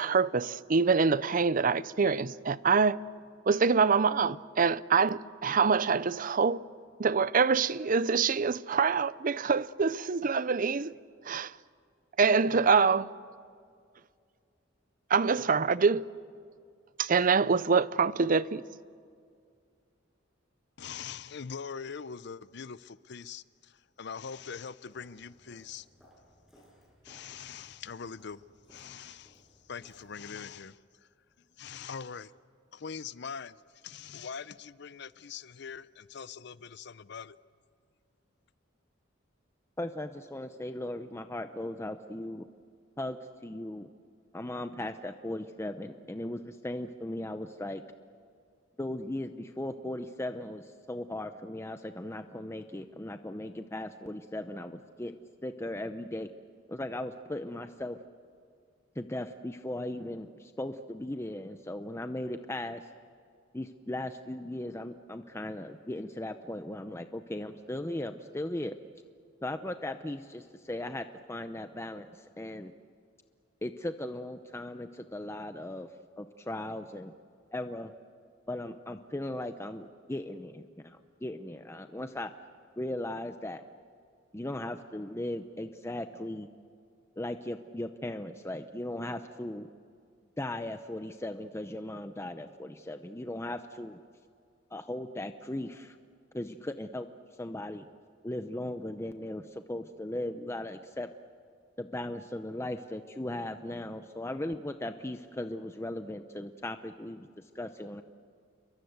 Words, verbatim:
purpose, even in the pain that I experienced. And I was thinking about my mom, and I how much I just hope that wherever she is, that she is proud, because this has not been easy. And um, I miss her, I do. And that was what prompted that piece. Glory, it was a beautiful piece, and I hope that helped to bring you peace. I really do. Thank you for bringing it in here. All right, Queen's Mind, why did you bring that piece in here, and tell us a little bit of something about it? First, I just want to say, Lori, my heart goes out to you. Hugs to you. My mom passed at forty-seven, and it was the same for me. I was like, those years before forty-seven was so hard for me. I was like, I'm not going to make it. I'm not going to make it past forty-seven. I was getting sicker every day. It was like I was putting myself to death before I even supposed to be there. And so when I made it past these last few years, I'm I'm kind of getting to that point where I'm like, okay, I'm still here. I'm still here. So I brought that piece just to say I had to find that balance. And it took a long time. It took a lot of, of trials and error. But I'm I'm feeling like I'm getting there now, getting there. Uh, once I realized that you don't have to live exactly like your your parents. Like, you don't have to die at forty-seven because your mom died at forty-seven. You don't have to uh, hold that grief because you couldn't help somebody live longer than they were supposed to live. You got to accept the balance of the life that you have now. So I really put that piece because it was relevant to the topic we was discussing.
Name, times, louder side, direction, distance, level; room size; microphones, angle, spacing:
voice 1, 0.0-3.0 3.5-6.6 7.0-11.0 11.2-11.6 12.2-13.1 15.1-16.1 17.0-18.6, right 5 dB, 45° right, 0.6 m, -25 dB
voice 2, 20.8-25.9 27.0-28.4 28.7-29.4 29.7-30.8 31.6-32.3 32.7-33.6 33.8-37.4, left 6 dB, 60° left, 0.6 m, -42 dB
Walk footsteps, 24.9-30.4, equal, ahead, 6.5 m, -62 dB
voice 3, 39.8-42.5 43.0-43.2 43.4-43.9 44.3-47.8 48.8-55.2 55.4-56.3 56.7-58.0 59.0-62.9 63.5-68.8 69.4-72.7 73.6-75.9 76.2-77.1 77.5-77.9 78.5-82.3 82.8-83.6 84.3-86.5 87.2-89.7 90.4-94.0 94.7-96.0 96.3-97.1 97.4-97.9 98.2-101.1 101.8-108.0, left 1 dB, 15° left, 0.7 m, -37 dB
29.5 x 23.5 x 8.0 m
head